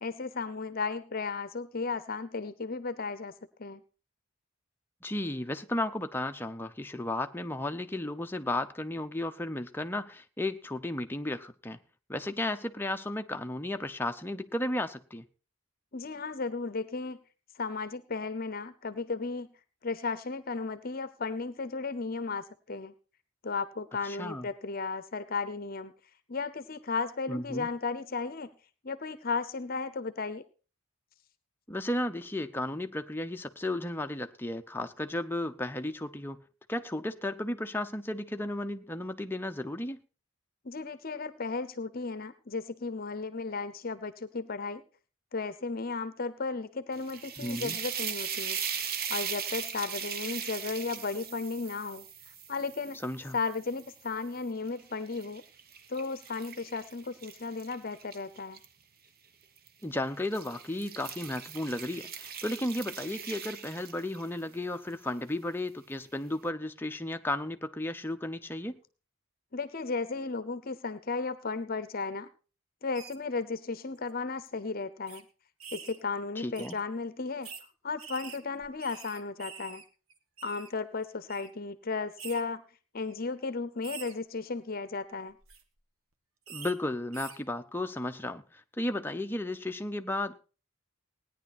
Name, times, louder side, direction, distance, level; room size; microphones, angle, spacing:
voice 1, 0.0-3.3 3.6-3.8 15.9-17.2 17.6-19.5 19.8-22.9 23.4-25.9 26.3-28.5 28.8-30.4 40.6-44.8 45.3-48.6 49.1-52.0 52.5-53.0 53.3-55.4 55.9-58.6 69.5-72.3 72.8-75.2 75.7-77.5 77.8-79.8 80.4-82.6 82.9-85.4, left 4 dB, 45° left, 0.7 m, -35 dB
voice 2, 5.0-11.8 12.1-15.2 24.0-24.5 27.3-27.7 31.7-36.4 36.7-40.0 47.4-47.8 53.0-53.4 59.8-68.8 76.4-76.8 86.5-90.4, left 1 dB, 10° left, 0.7 m, -34 dB
sound 1, 46.9-54.1 54.7-58.7 59.6-59.8 60.2-64.4, right 7 dB, 45° right, 0.9 m, -39 dB
sound 2, 72.9-73.2 74.0-74.1 74.4-74.5 75.1-75.2 75.6-76.0 76.5-76.7 77.4-77.6 78.0-79.9 80.1-80.7 81.3-81.5 82.2-82.4 83.0-83.2 83.8-84.1 85.3-85.6 86.5-86.7 87.1-87.4, right 6 dB, 85° right, 1.5 m, -45 dB
17.5 x 10.0 x 4.3 m
head